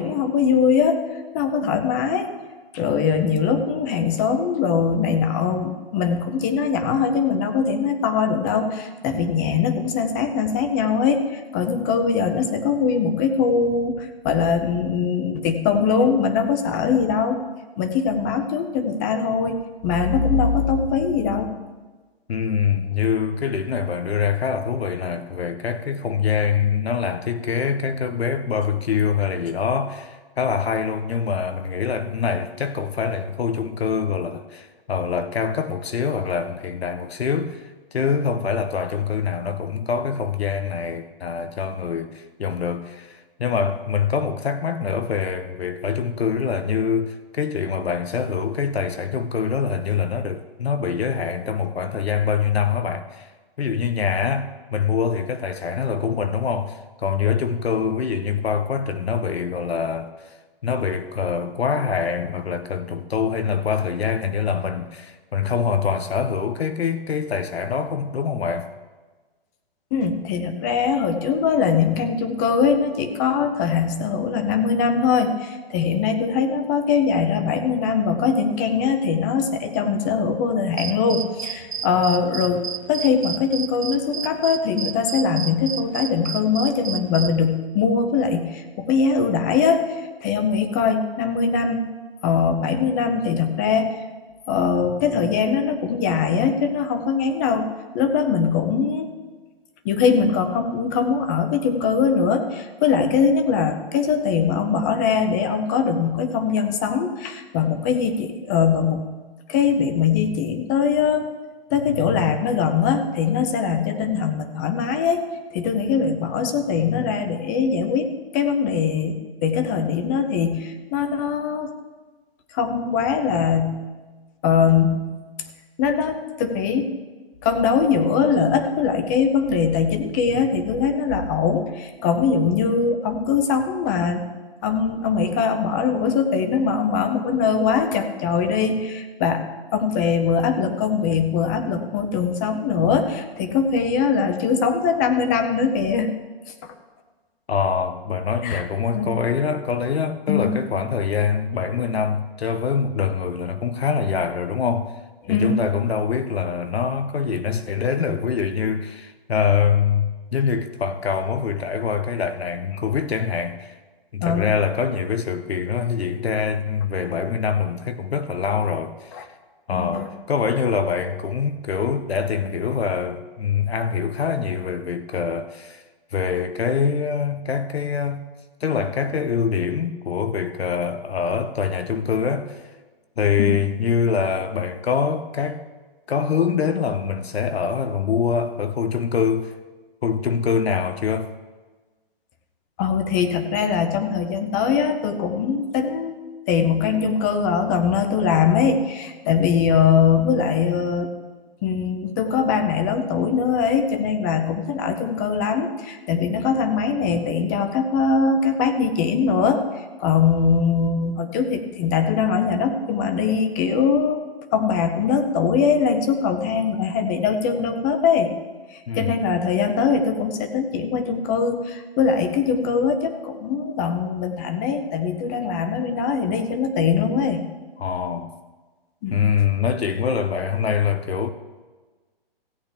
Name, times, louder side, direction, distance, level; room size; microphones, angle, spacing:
voice 1, 0.0-2.3 2.7-17.4 17.8-21.5 69.9-89.8 90.2-91.9 92.2-94.0 94.5-99.1 99.8-109.1 109.5-111.3 111.7-115.2 115.5-121.7 122.5-123.8 124.4-125.1 125.8-126.9 127.4-134.2 134.6-139.4 139.7-146.1 146.6-146.7 148.4-148.6 148.9-149.2 150.3-150.6 155.3-155.6 164.2-164.5 169.1-169.2 169.7-170.1 183.4-183.6 192.8-196.2 196.5-201.1 201.6-209.6 210.0-214.2 214.5-218.3 218.7-227.4 229.0-229.3, left 6 dB, 20° left, 0.7 m, -21 dB
voice 2, 22.3-53.3 53.6-60.3 60.6-68.7 147.5-154.9 155.3-163.7 164.1-169.3 169.7-175.8 176.1-178.2 178.6-182.6 183.2-185.6 186.1-189.5 190.0-191.3 218.9-219.2 227.8-228.3 229.1-231.3, left 7 dB, 80° left, 0.9 m, -24 dB
sound 1, 80.7-87.4, right 7 dB, 85° right, 0.8 m, -32 dB
16.5 x 8.6 x 3.4 m
hypercardioid pair, 155°, 31 cm